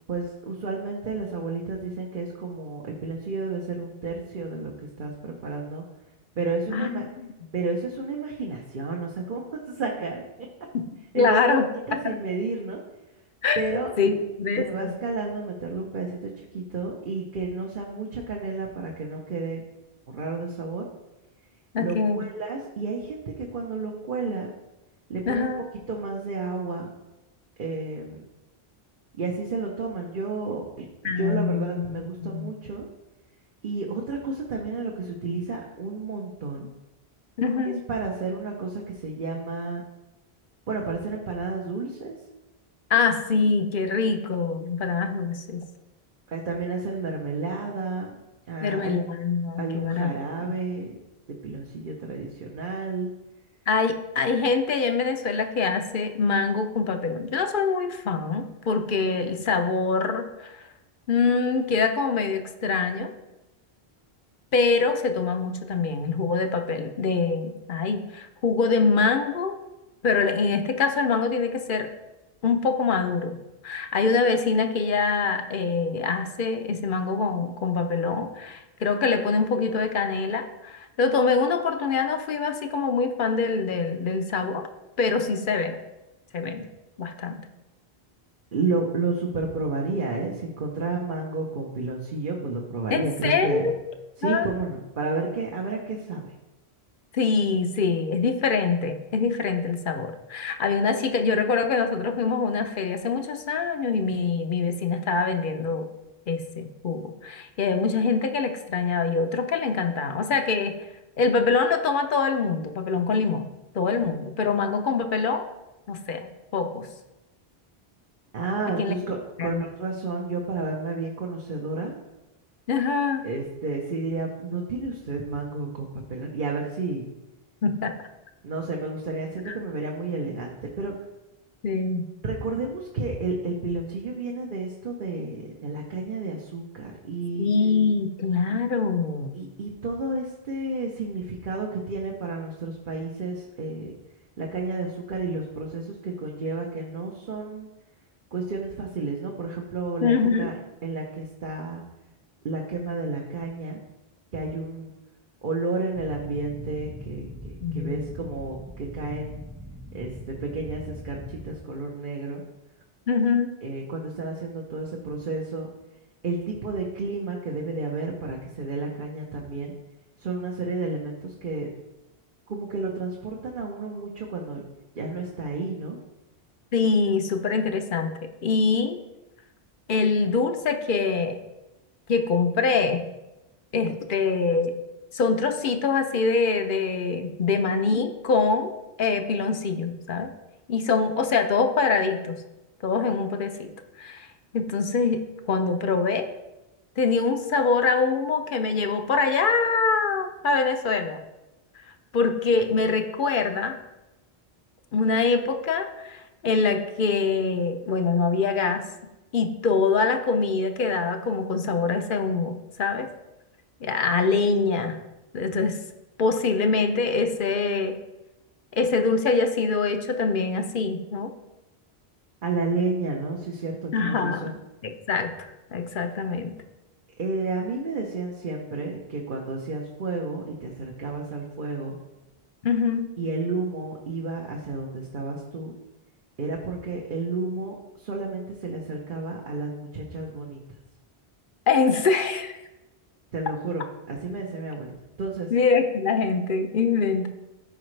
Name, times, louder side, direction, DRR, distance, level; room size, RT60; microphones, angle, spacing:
voice 1, 0.1-5.8 6.4-7.0 7.5-10.2 11.1-11.6 11.9-12.8 13.6-14.2 14.6-19.6 20.1-20.9 21.8-24.5 25.1-25.5 25.9-26.9 27.6-28.2 29.2-32.9 33.6-36.7 37.9-39.8 40.7-42.2 46.3-48.1 48.5-49.0 49.6-50.9 51.4-53.1 88.5-93.7 94.2-96.3 118.3-121.9 123.2-127.1 128.4-130.9 132.2-137.5 139.3-143.9 144.4-147.7 148.3-150.5 150.8-151.8 152.4-153.8 154.3-154.9 155.4-159.4 159.9-162.4 163.6-165.7 166.2-169.7 170.2-171.7 172.5-174.6 174.9-176.0 222.4-224.5 227.2-232.0 233.2-235.7 236.4-240.6 243.3-244.9 245.2-245.5, right 3 dB, 55° right, -1 dB, 1.1 m, -31 dB
voice 2, 6.7-7.3 10.7-10.9 11.1-11.7 12.0-12.2 13.4-13.6 14.0-14.1 14.4-14.9 21.7-22.2 25.3-25.6 31.0-32.5 37.4-37.8 42.9-45.7 48.6-50.1 50.4-50.5 53.7-60.5 61.1-63.1 64.5-69.6 70.0-71.9 72.4-73.4 73.6-84.7 85.0-85.8 86.3-86.7 87.0-87.5 92.9-93.7 94.2-94.5 97.1-105.9 106.3-110.8 111.2-113.5 113.7-115.4 115.9-116.9 118.7-119.0 119.4-119.6 122.7-123.2 127.6-127.9 129.5-129.6 131.6-132.1 137.4-139.3 150.0-150.5 157.6-158.1 163.1-163.5 176.7-178.1 178.4-179.0 179.9-181.4 182.1-183.1 183.7-184.8 185.1-190.3 190.7-192.4 192.8-193.7 194.0-194.3 194.5-196.3 197.0-201.2 202.1-203.8 204.9-208.8 209.3-213.1 213.8-215.0 215.3-215.8 216.2-218.0 218.7-221.3 223.9-224.5 224.8-225.3 225.7-226.5 232.6-233.1 241.7-242.5 245.5-247.3, left 4 dB, 55° left, 6 dB, 0.9 m, -24 dB
sound 1, 155.9-161.6, left 1 dB, 5° right, 0.9 m, -41 dB
14.0 x 4.9 x 3.3 m, 1.0 s
omnidirectional pair, 1.0 m